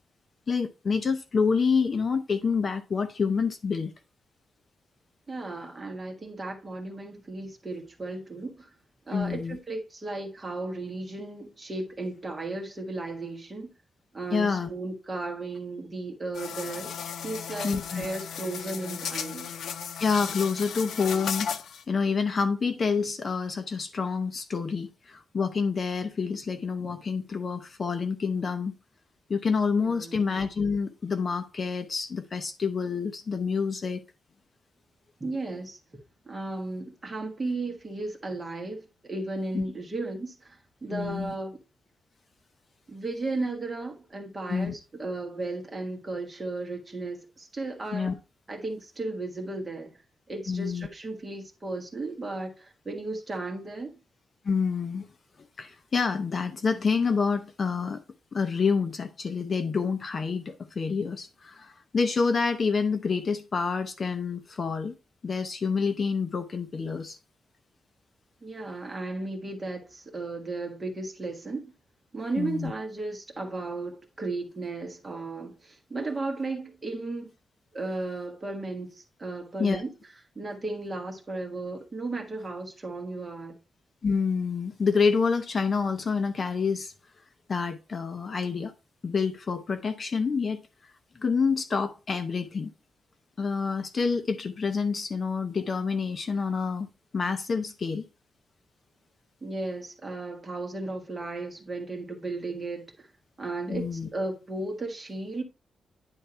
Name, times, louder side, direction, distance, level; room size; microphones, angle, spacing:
voice 1, 0.5-3.9 9.1-9.6 14.3-14.7 17.6-18.1 20.0-21.6 21.9-28.7 29.3-34.0 39.5-39.6 40.9-41.3 44.5-44.7 47.9-48.1 50.5-50.9 54.4-55.1 55.6-58.0 58.3-64.9 65.2-67.2 72.4-72.7 79.6-79.8 84.0-86.9 87.5-88.7 89.0-90.6 91.2-92.7 93.4-96.9 97.1-98.0 103.7-104.1, left 5 dB, 35° left, 0.5 m, -27 dB
voice 2, 5.3-8.7 9.1-13.7 14.1-16.9 17.2-19.5 29.8-30.2 35.2-35.8 36.3-41.6 42.9-48.1 48.5-49.9 50.3-53.9 68.4-71.7 72.1-77.3 77.7-79.9 80.3-83.5 99.4-103.1 103.4-105.4, right 2 dB, 20° right, 1.5 m, -35 dB
sound 1, 16.3-21.8, left 7 dB, 80° left, 0.5 m, -35 dB
9.9 x 3.4 x 4.2 m
wide cardioid pair, 175°, 0 cm